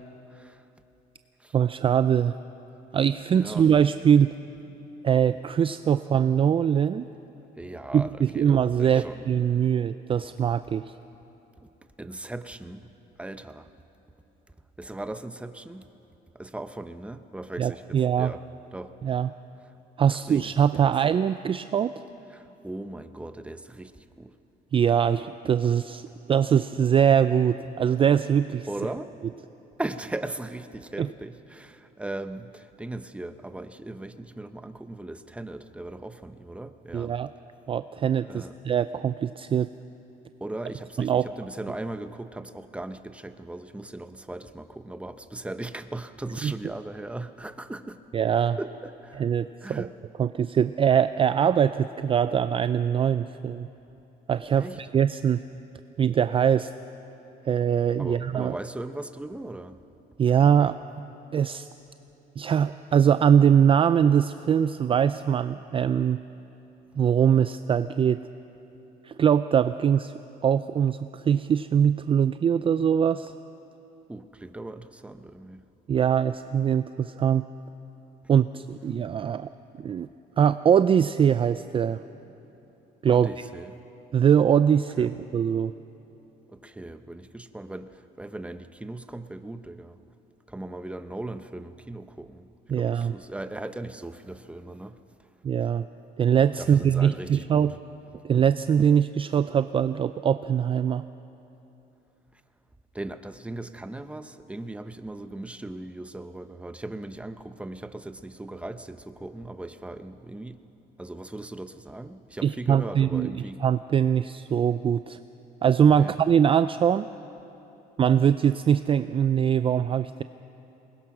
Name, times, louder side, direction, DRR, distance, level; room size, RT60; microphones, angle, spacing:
voice 1, 0.3-0.6 1.4-1.5 3.3-3.7 7.6-9.2 12.0-12.9 13.2-13.7 14.8-15.9 16.3-18.4 18.7-18.9 20.3-20.9 22.3-24.3 28.7-29.1 29.8-37.1 38.2-38.5 40.4-48.0 48.6-49.3 49.6-49.9 54.6-54.8 58.0-59.8 74.1-75.6 83.1-83.8 85.0-85.1 86.5-90.0 90.5-92.5 92.8-95.0 96.6-97.7 102.9-110.6 111.0-113.6 115.9-116.1, right 2 dB, 5° right, 10 dB, 0.8 m, -38 dB
voice 2, 1.5-2.3 2.9-4.3 5.0-7.1 7.9-10.8 17.6-18.3 19.0-19.3 20.0-21.9 24.7-28.7 31.0-31.1 36.9-37.3 37.7-39.7 41.0-41.3 46.4-46.5 48.1-48.6 49.2-49.9 50.2-53.7 54.3-55.4 56.0-56.7 57.5-58.6 60.2-60.8 61.3-61.7 62.4-66.2 67.0-68.3 69.0-70.1 70.4-73.3 75.9-77.4 78.3-79.5 79.8-80.1 80.4-82.0 83.0-83.3 84.1-85.7 92.7-93.1 95.4-95.8 96.2-97.7 98.3-101.0 112.4-115.2 115.6-117.1 118.0-120.2, right 8 dB, 30° right, 13 dB, 0.4 m, -22 dB
21.5 x 20.5 x 6.0 m, 3.0 s
cardioid pair, 110°, 17 cm